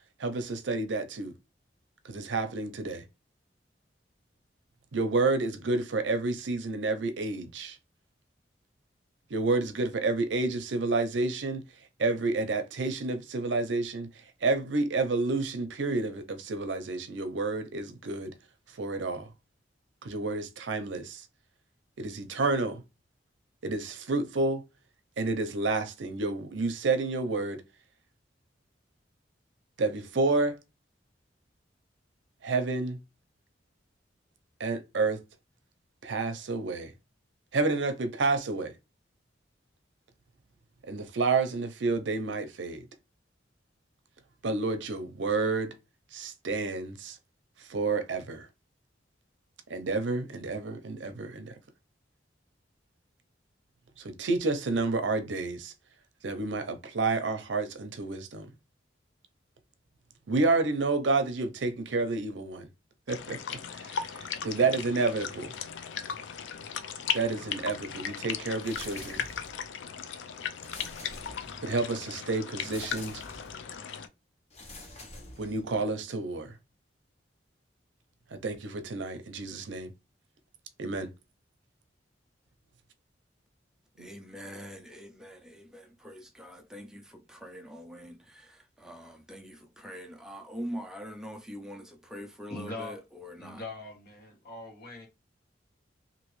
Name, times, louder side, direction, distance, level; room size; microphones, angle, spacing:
voice 1, 0.2-1.3 2.1-3.0 4.9-7.8 9.3-11.6 12.0-14.1 14.4-18.3 18.8-19.3 20.0-21.2 22.0-22.8 23.6-24.6 25.2-27.6 29.8-30.6 32.4-33.0 34.6-35.2 36.0-36.9 37.5-38.7 40.9-42.8 44.4-45.7 46.1-47.2 47.7-48.5 49.7-51.5 54.0-55.7 56.2-58.5 60.3-62.7 63.1-63.6 63.9-65.5 67.1-69.2 71.6-73.1 75.4-76.5 78.3-79.9 80.8-81.1 84.0-84.1, right 3 dB, 80° right, 0.6 m, -29 dB
sound 1, 63.1-74.1, left 7 dB, 80° left, 0.4 m, -37 dB
sound 2, 68.6-69.7 70.6-71.8 72.6-73.6 74.5-75.8, left 2 dB, 35° left, 0.9 m, -47 dB
voice 2, 84.0-93.6, equal, 5° right, 0.5 m, -43 dB
voice 3, 92.5-93.0 93.4-95.1, left 2 dB, 55° left, 1.1 m, -41 dB
3.0 x 2.5 x 3.1 m
head